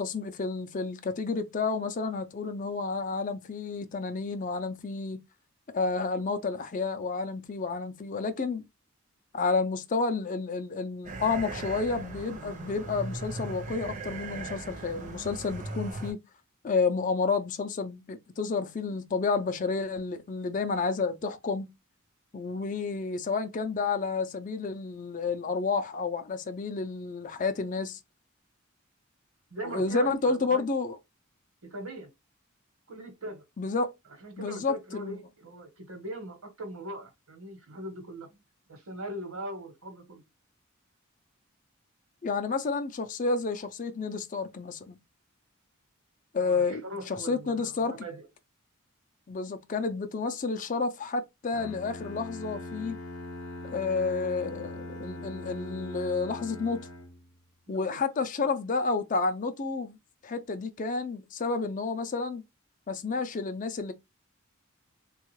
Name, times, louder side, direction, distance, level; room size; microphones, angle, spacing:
voice 1, 0.0-5.2 5.7-8.6 9.3-16.2 16.6-21.7 22.3-28.0 29.6-31.0 33.6-33.9 34.4-35.2 42.2-45.0 46.3-46.8 47.1-48.1 49.3-53.0 53.6-56.9 57.7-60.0 60.2-62.4 62.9-63.9, left 4 dB, 35° left, 0.4 m, -30 dB
sound 1, 11.0-16.1, right 2 dB, 35° right, 0.6 m, -38 dB
voice 2, 29.5-30.6 31.6-32.1 32.9-33.4 34.2-38.4 38.7-40.2 46.4-48.3 55.4-55.6 57.7-58.0, right 1 dB, 75° right, 1.1 m, -41 dB
Bowed string instrument, 51.5-57.4, left 1 dB, 80° left, 0.7 m, -41 dB
3.5 x 2.3 x 3.0 m
head